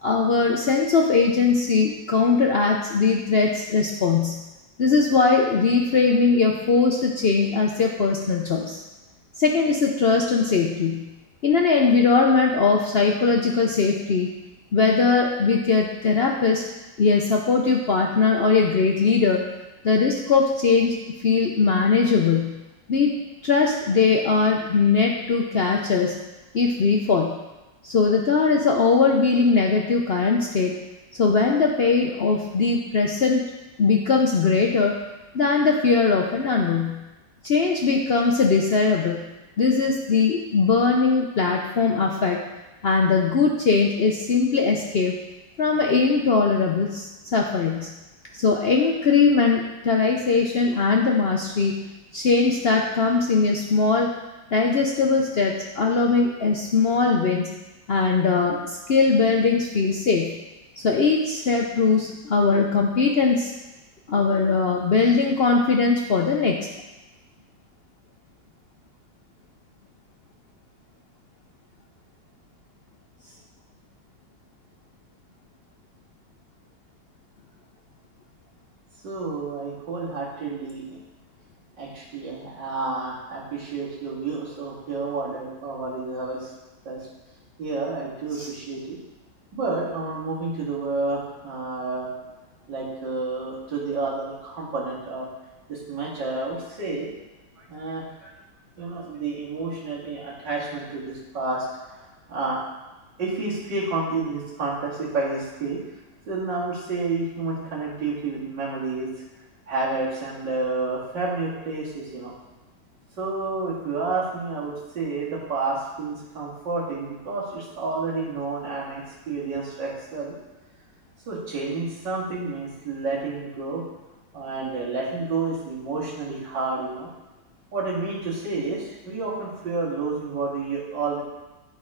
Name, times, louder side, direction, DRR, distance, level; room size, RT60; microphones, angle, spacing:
voice 1, 0.0-4.3 4.8-8.8 9.4-11.0 11.4-14.3 14.7-16.6 17.0-19.4 19.8-22.5 22.9-23.1 23.4-26.2 26.5-27.3 27.8-30.7 31.2-33.4 33.8-35.0 35.3-37.0 37.4-39.2 39.6-42.4 42.8-45.1 45.6-47.9 48.3-51.7 52.1-54.1 54.5-57.5 57.9-60.3 60.8-63.5 64.1-66.6 88.4-88.5, left 4 dB, 85° left, 0 dB, 0.5 m, -20 dB
voice 2, 79.0-81.0 81.8-86.5 86.8-87.0 87.6-89.0 89.5-92.1 92.7-95.3 95.7-97.1 97.7-98.3 98.8-101.7 102.0-102.6 103.2-105.8 106.3-109.1 109.7-112.3 113.2-120.3 121.3-123.8 124.3-127.1 127.7-131.2, right 3 dB, 70° right, -7 dB, 3.1 m, -30 dB
9.4 x 5.4 x 5.0 m, 1.1 s
omnidirectional pair, 2.0 m